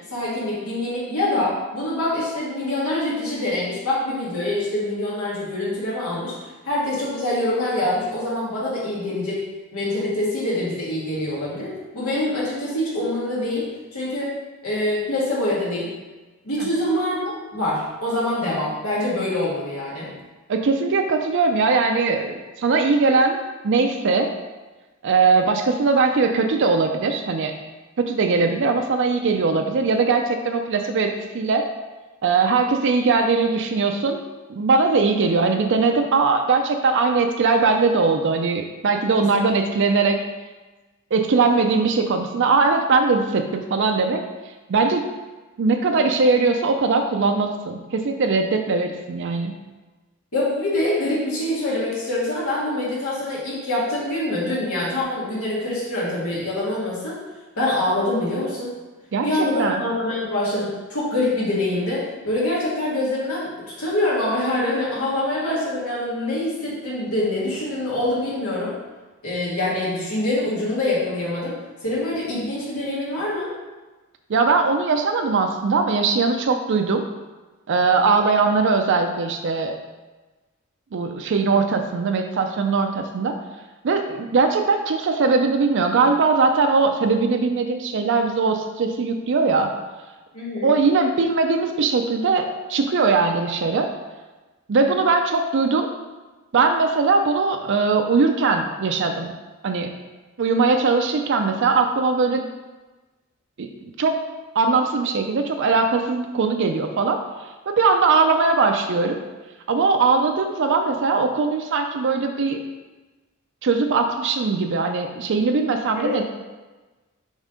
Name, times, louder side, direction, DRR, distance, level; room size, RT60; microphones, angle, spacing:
voice 1, 0.1-6.4 6.7-9.4 9.7-14.3 14.6-15.9 16.4-20.1 50.3-57.2 57.6-58.8 59.2-68.8 69.2-71.6 71.8-73.5 90.3-90.7 116.0-116.2, left 1 dB, 90° left, -6 dB, 1.9 m, -25 dB
voice 2, 20.5-23.4 23.6-24.3 25.0-27.5 28.0-31.7 32.2-34.2 34.5-40.2 41.1-44.2 44.7-45.0 45.6-49.5 59.1-59.8 74.3-77.0 77.7-79.7 80.9-83.4 83.8-89.7 90.6-93.9 94.7-95.9 96.5-99.3 99.6-99.9 100.4-102.5 103.6-104.2 104.6-107.2 107.7-109.2 109.7-112.6 113.6-116.2, right 4 dB, 60° right, 5 dB, 0.4 m, -20 dB
5.5 x 3.6 x 5.0 m, 1.2 s
head